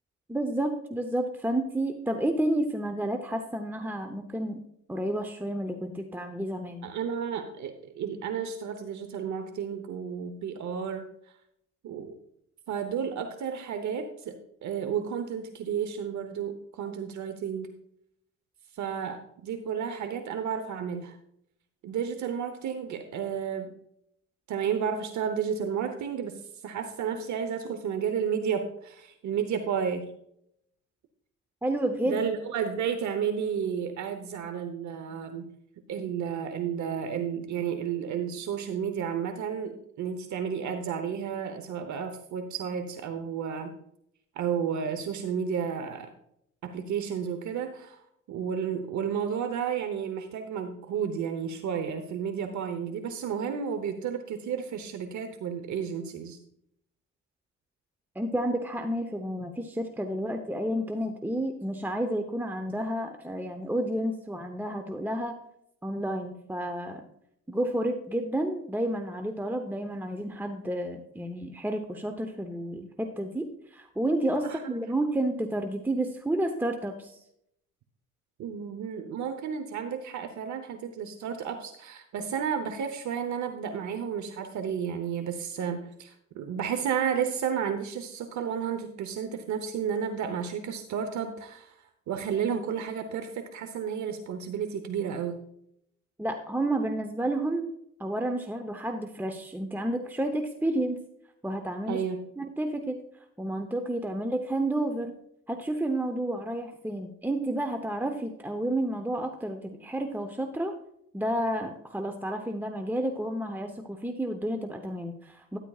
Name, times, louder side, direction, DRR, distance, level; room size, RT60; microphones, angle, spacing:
voice 1, 0.3-4.6 4.9-6.9 31.6-32.2 58.1-65.3 65.8-67.1 67.5-77.2 96.2-97.7 98.0-101.0 101.4-102.0 102.4-103.0 103.4-105.1 105.5-110.7 111.1-115.6, right 1 dB, 5° right, 5 dB, 0.8 m, -30 dB
voice 2, 6.8-11.1 11.8-12.1 12.7-17.7 18.7-21.2 21.8-23.7 24.5-30.1 32.1-35.5 35.9-43.7 44.4-46.1 46.6-48.0 48.3-56.4 74.4-74.7 78.4-91.7 92.1-95.4 101.9-102.2, right 7 dB, 70° right, 7 dB, 0.9 m, -32 dB
12.0 x 9.9 x 2.4 m, 0.74 s
cardioid pair, 90°, 30 cm